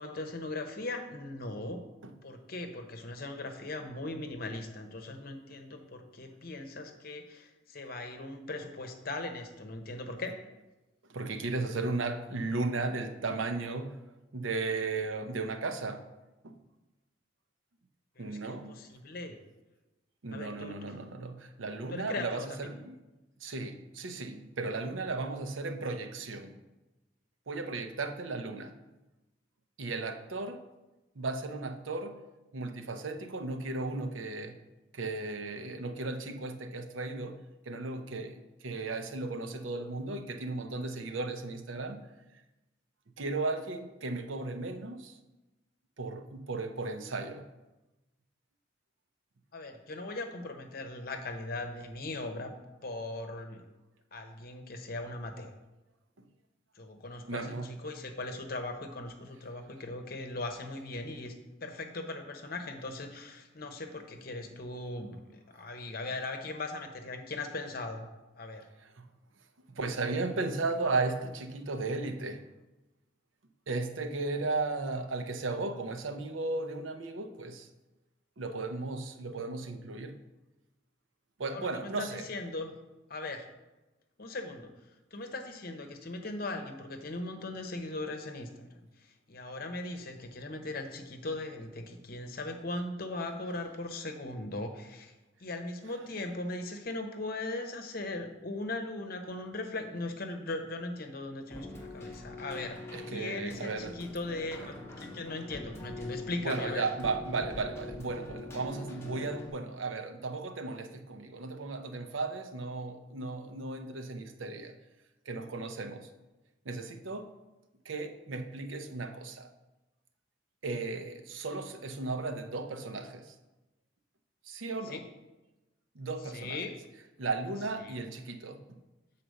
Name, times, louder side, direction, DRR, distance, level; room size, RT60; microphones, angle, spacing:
voice 1, 0.0-1.8 2.2-10.3 18.2-19.4 20.3-21.0 21.9-22.7 49.5-52.5 52.8-53.6 54.1-55.5 56.7-61.3 61.6-68.1 68.3-68.6 81.5-82.7 83.1-83.5 84.2-84.7 85.1-95.1 95.4-102.8 103.1-106.8 124.8-125.0 126.3-126.7 127.8-127.9, left 2 dB, 50° left, 6 dB, 0.9 m, -39 dB
voice 2, 11.1-14.0 14.3-16.0 16.4-16.6 18.2-18.7 20.2-23.0 23.4-26.6 27.5-28.7 29.8-30.6 31.2-32.2 32.5-34.6 34.9-42.0 43.2-45.1 46.0-47.4 57.3-57.7 69.0-69.1 69.7-72.4 73.7-77.7 78.4-80.1 81.4-82.2 102.9-104.0 106.4-114.7 115.3-116.1 116.6-117.3 117.8-119.5 120.6-123.3 124.5-125.0 126.0-126.6 127.2-128.6, right 3 dB, 90° right, 7 dB, 0.7 m, -35 dB
Keyboard (musical), 101.5-109.5, left 2 dB, 15° left, 1.1 m, -43 dB
6.8 x 4.2 x 6.4 m, 1.0 s
head